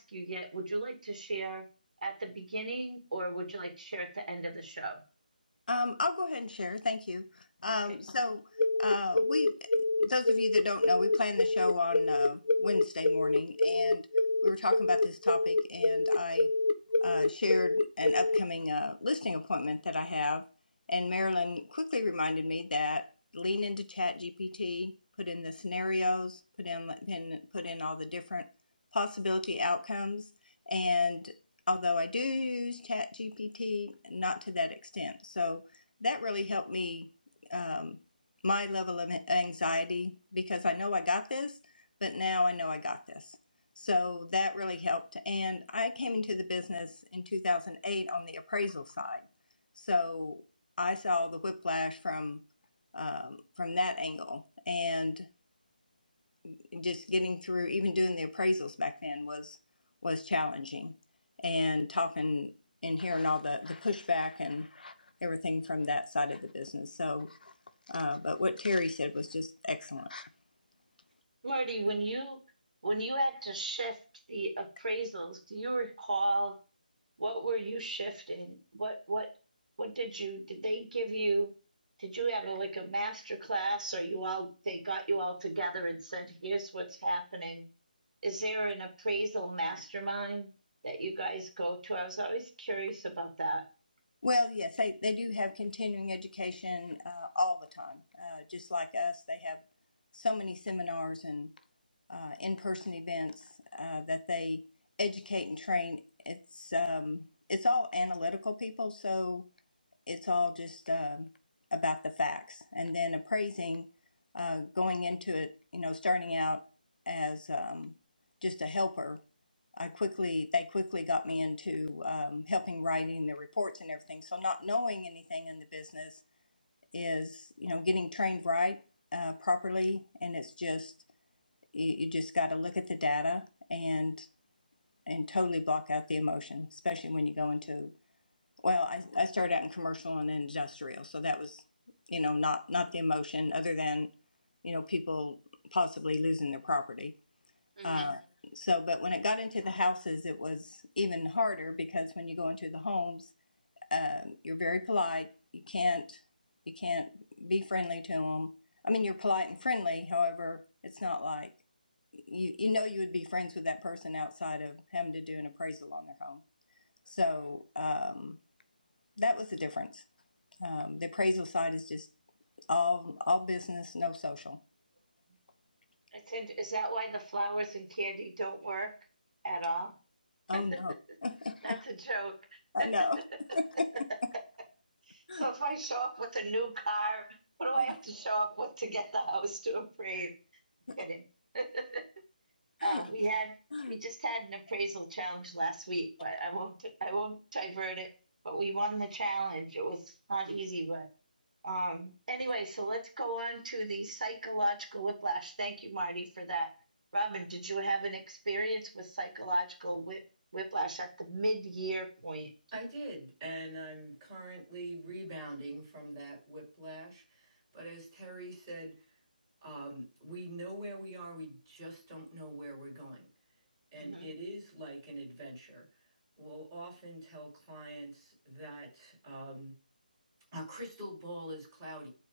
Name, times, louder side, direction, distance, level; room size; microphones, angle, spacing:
voice 1, 0.0-1.7 2.0-5.0 71.4-72.4 72.8-74.0 74.3-76.6 77.2-79.3 79.8-81.5 82.0-87.7 88.2-90.5 90.8-93.6 147.8-148.1 176.1-179.0 179.4-179.9 180.5-180.8 181.6-182.4 182.8-182.9 185.1-190.3 191.0-191.2 191.5-192.0 192.8-193.6 193.9-198.1 198.4-201.1 201.6-206.7 207.1-210.2 210.5-212.5 224.0-224.3, right 2 dB, 60° right, 2.6 m, -34 dB
voice 2, 5.7-8.5 8.8-9.7 10.0-14.0 14.4-16.5 17.0-20.5 20.9-23.1 23.3-28.5 28.9-30.2 30.7-31.3 31.7-35.6 36.0-37.1 37.5-38.0 38.4-41.6 42.0-43.4 43.8-49.3 49.8-50.4 50.8-52.4 52.9-55.3 56.4-59.6 60.0-60.9 61.4-62.5 62.8-64.9 65.2-67.5 67.9-70.3 94.2-99.6 100.1-101.5 102.1-103.4 103.7-104.6 105.0-107.2 107.5-109.5 110.1-111.3 111.7-113.9 114.3-116.7 117.1-117.9 118.4-119.2 119.8-126.2 126.9-128.8 129.1-130.9 131.7-134.3 135.1-137.9 138.6-141.6 142.1-144.1 144.6-145.4 145.7-147.1 147.8-148.2 148.5-153.3 153.9-156.2 156.7-157.1 157.4-158.5 158.8-161.5 162.1-166.4 167.1-168.4 169.2-170.0 170.6-172.1 172.7-174.6 180.5-180.9 181.2-181.8 182.7-183.2 183.5-183.9 185.3-185.5 187.8-187.9 190.9-191.0 192.8-193.0 193.7-194.0, left 3 dB, 65° left, 1.1 m, -32 dB
sound 1, 8.6-18.4, left 3 dB, 85° left, 1.3 m, -26 dB
voice 3, 212.7-219.0 219.6-223.3 223.9-225.9 226.4-229.8 230.5-232.1, right 1 dB, 15° right, 5.7 m, -44 dB
11.5 x 4.5 x 5.2 m
hypercardioid pair, 180°, 5 cm